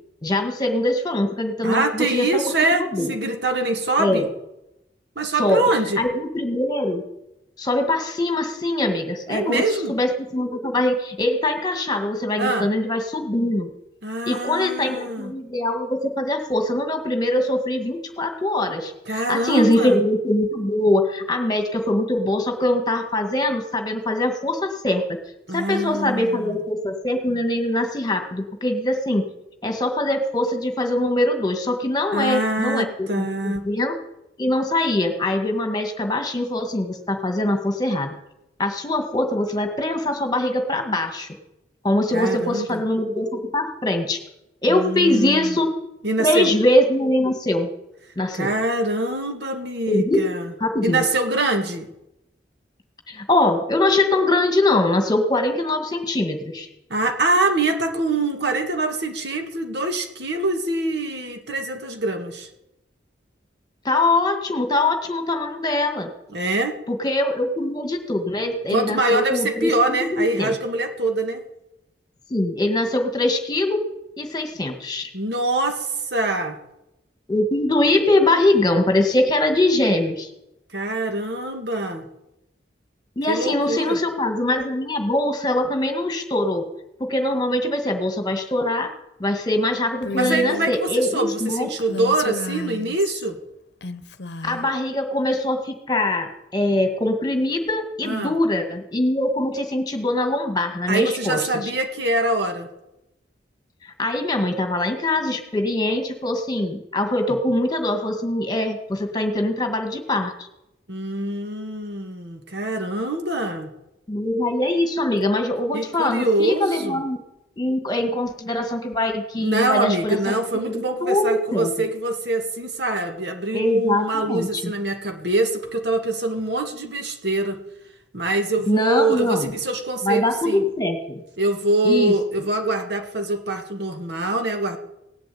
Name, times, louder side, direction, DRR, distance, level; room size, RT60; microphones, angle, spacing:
voice 1, 0.2-3.1 4.0-4.2 5.4-5.6 6.0-7.0 7.6-9.6 9.9-13.7 14.3-25.2 25.5-29.2 29.6-34.0 34.4-38.2 38.6-41.3 41.8-44.2 44.6-45.7 46.2-47.7 48.2-48.5 49.9-50.2 50.6-51.0 53.1-56.7 63.8-66.1 66.9-70.6 72.3-73.8 74.2-75.1 77.3-80.3 83.2-86.6 87.0-88.9 89.2-91.7 94.4-101.7 103.8-110.5 114.1-117.2 117.6-120.2 120.5-121.7 123.5-124.7 128.7-129.5 130.0-131.2 131.8-132.1, left 1 dB, 20° left, 4 dB, 1.9 m, -22 dB
voice 2, 1.6-4.3 5.2-6.0 9.3-9.9 12.4-12.7 14.0-15.3 19.1-20.0 25.5-26.6 32.1-33.6 42.1-42.8 44.7-45.6 46.0-46.5 48.3-50.5 50.8-51.9 56.9-62.5 66.3-66.8 68.7-71.4 75.1-76.6 80.7-82.1 83.3-84.0 90.1-93.4 98.0-98.3 100.9-102.7 110.9-113.7 115.7-117.0 119.4-127.6 128.1-130.6 131.4-134.8, right 2 dB, 70° right, 5 dB, 2.0 m, -24 dB
Female speech woman speaking, 90.0-90.7 91.8-93.3 93.8-94.7, left 2 dB, 70° left, 0.8 m, -32 dB
18.0 x 7.9 x 8.6 m, 0.88 s
head